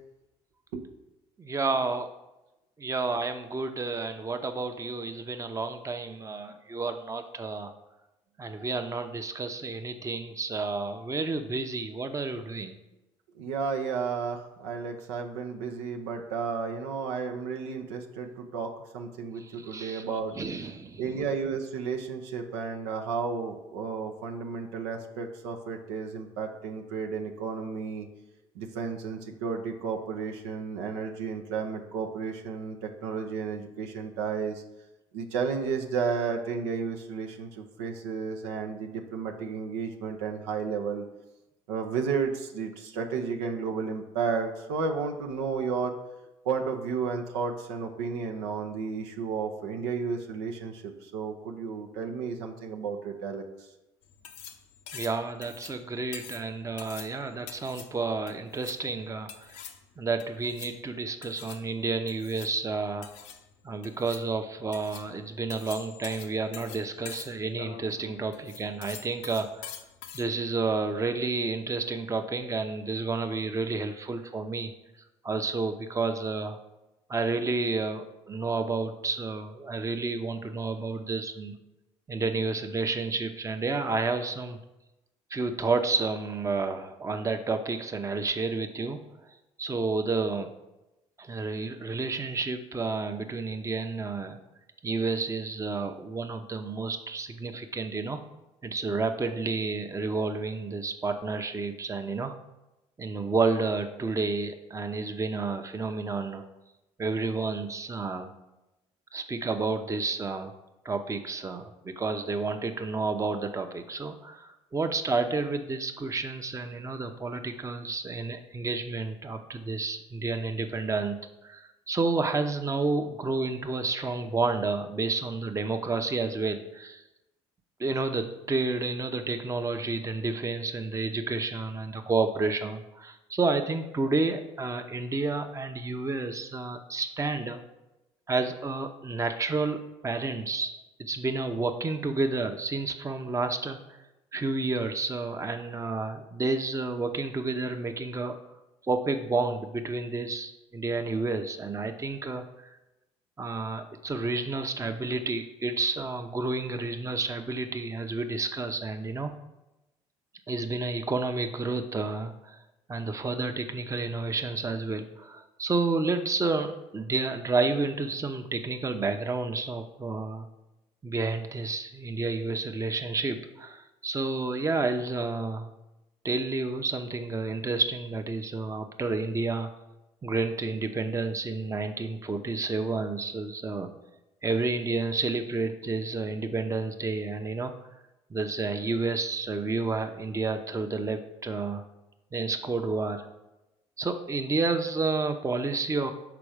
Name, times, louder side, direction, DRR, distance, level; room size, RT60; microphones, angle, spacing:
voice 1, 1.4-2.1 2.8-7.7 8.4-12.8 19.4-20.0 20.3-21.1 54.9-59.6 60.0-63.1 63.6-69.7 70.1-74.7 75.2-76.6 77.1-81.6 82.1-84.6 85.3-89.0 89.6-90.6 91.2-94.4 94.8-98.2 98.6-102.3 103.0-106.4 107.0-108.3 109.1-110.5 110.8-121.2 121.4-127.0 127.8-137.6 138.3-140.7 141.0-143.8 144.3-148.4 148.8-152.8 153.4-159.3 160.5-162.6 162.9-170.5 171.0-175.7 176.2-179.7 180.2-183.9 184.4-187.7 188.3-191.8 192.3-193.3 194.0-196.1, right 3 dB, 25° right, 7 dB, 0.7 m, -30 dB
voice 2, 13.4-20.4 21.0-28.1 28.6-34.6 35.1-41.0 41.7-46.0 46.5-53.4, right 5 dB, 85° right, 2 dB, 0.7 m, -32 dB
sound 1, 54.0-70.2, left 8 dB, 80° left, 0.6 m, -46 dB
6.0 x 4.4 x 5.0 m, 0.97 s
hypercardioid pair, 60°, 13 cm